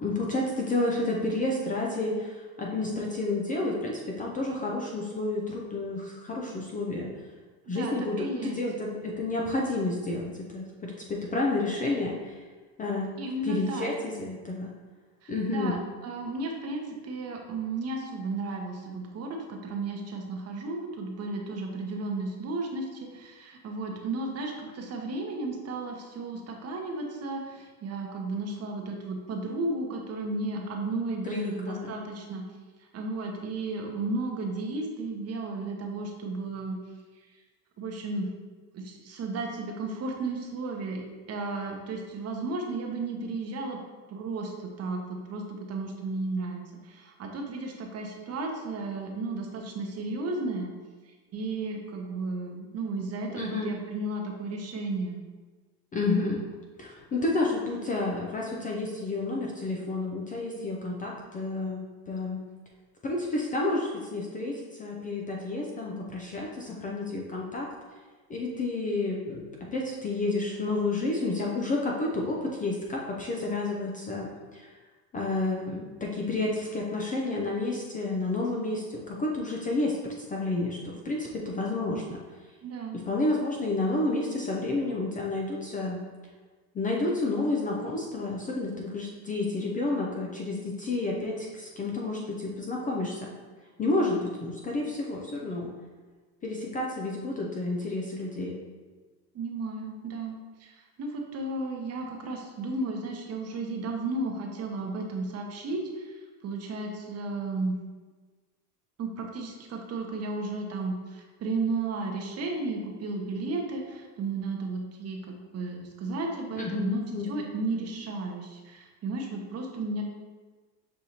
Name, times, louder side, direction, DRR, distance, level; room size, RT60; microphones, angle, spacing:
voice 1, 0.0-7.1 7.7-12.4 12.8-13.1 13.4-14.7 15.3-15.8 30.5-30.7 31.2-31.9 53.4-53.8 55.9-56.4 56.8-62.4 63.0-67.7 68.3-69.4 69.7-74.7 75.1-82.2 82.9-86.0 86.7-93.3 93.8-95.7 96.4-98.5 116.6-117.5, left 2 dB, 20° left, -1 dB, 0.3 m, -30 dB
voice 2, 7.7-8.6 13.2-13.9 15.2-15.8 16.0-32.4 32.9-36.8 37.8-38.3 38.7-43.8 44.1-50.7 51.3-55.2 82.6-83.0 99.3-107.7 109.0-120.0, right 3 dB, 30° right, 2 dB, 0.7 m, -34 dB
6.5 x 2.6 x 2.8 m, 1.4 s
supercardioid pair, 105°, 47 cm